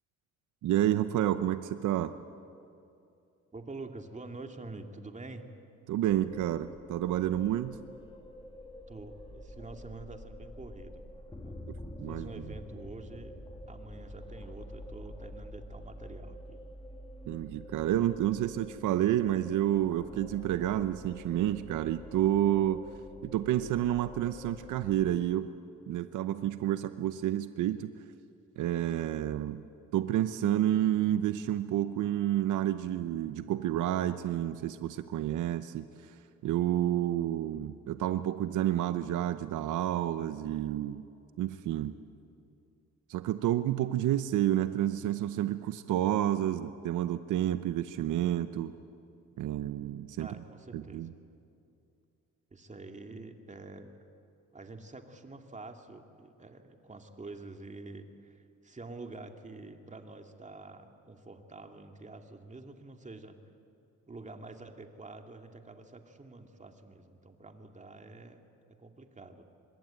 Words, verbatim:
E aí, Rafael, como é que você tá? Opa, Lucas, boa noite, meu amigo. Tudo bem? Tô bem, cara. Tá trabalhando muito? Tô. Esse final de semana tá sendo bem corrido. Fiz um Imagina. evento hoje, amanhã já tem outro. Eu tô terminando de editar um material aqui. Entendi, cara. Eu não, eu não sei se eu te falei, mas eu, eu fiquei desempregado recentemente, cara, e tô, e tô pensando numa transição de carreira. E eu, eu tava a fim de conversar com você a respeito. É, tô pensando em investir um pouco em, na área de, de copywriting, não sei se você conhece. Eu, eu tava um pouco desanimado já de dar aulas e, enfim. Só que eu tô com um pouco de receio, né? Transições são sempre custosas, demandam tempo, investimento, é, sempre. Ah, com certeza. Isso aí, é, a gente se acostuma fácil, é, com as coisas e se é um lugar que para nós está confortável, entre aspas, mesmo que não seja o lugar mais adequado, a gente acaba se acostumando fácil mesmo. Então, para mudar é, é complicado.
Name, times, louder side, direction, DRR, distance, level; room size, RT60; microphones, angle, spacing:
voice 1, 0.6-2.1 5.9-7.8 12.0-12.3 17.3-22.8 23.2-25.5 25.9-27.9 28.6-29.6 29.9-36.1 36.4-41.0 41.4-41.9 43.1-48.7 49.4-50.3 50.7-51.1, right 12 dB, 80° right, 11 dB, 0.8 m, -29 dB
voice 2, 3.5-5.5 8.9-11.1 11.4-11.6 12.1-13.4 13.7-16.6 50.2-51.2 52.5-53.9 54.5-63.4 64.1-69.5, right 3 dB, 25° right, 5 dB, 2.4 m, -47 dB
sound 1, 6.0-25.1, left 1 dB, 15° left, 2.6 m, -48 dB
25.0 x 21.0 x 9.1 m, 2.6 s
cardioid pair, 90°, 30 cm